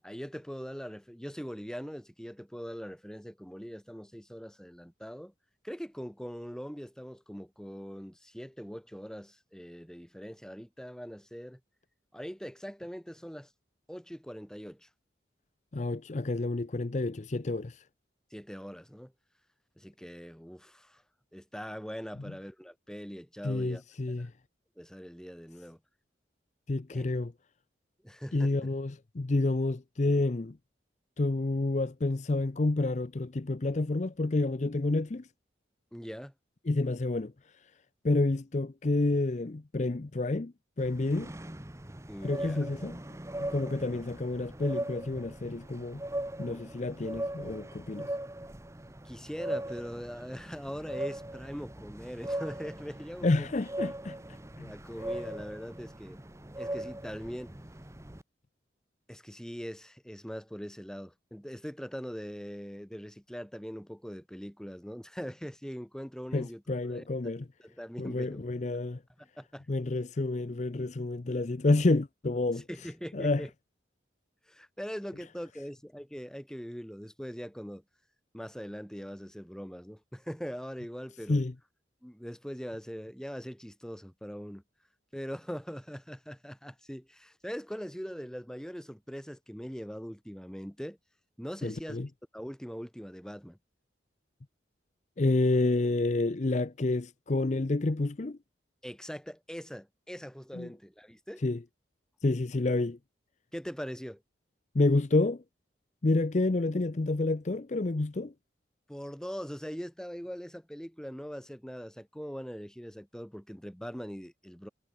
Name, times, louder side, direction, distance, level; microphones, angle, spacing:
voice 1, 0.0-5.3 5.6-11.6 12.1-13.5 13.9-14.9 18.3-19.1 19.8-21.0 21.3-23.8 24.2-24.3 24.8-25.8 26.9-27.0 28.0-28.5 35.9-36.3 42.1-42.6 49.0-53.5 54.6-56.2 56.6-57.5 59.1-66.6 66.9-67.3 67.6-68.4 69.2-69.6 72.7-73.5 74.5-77.8 78.3-81.4 82.0-84.6 85.1-91.0 91.4-92.0 92.3-93.6 98.8-101.4 103.5-104.2 108.9-114.7, equal, 5° left, 3.3 m, -42 dB
voice 2, 15.7-17.8 23.4-24.3 26.7-27.3 28.3-30.6 31.2-35.3 36.7-37.3 37.6-37.7 38.0-40.5 40.8-41.3 42.2-43.0 43.4-46.0 46.4-48.1 53.2-54.2 54.6-54.7 66.3-67.5 68.0-69.0 69.7-72.7 73.1-73.5 81.3-81.5 91.6-92.1 95.2-98.4 100.5-100.7 101.4-101.6 102.2-103.0 104.7-105.4 106.0-108.3, left 2 dB, 40° left, 0.6 m, -29 dB
sound 1, 40.8-58.2, right 1 dB, 15° right, 1.1 m, -40 dB
head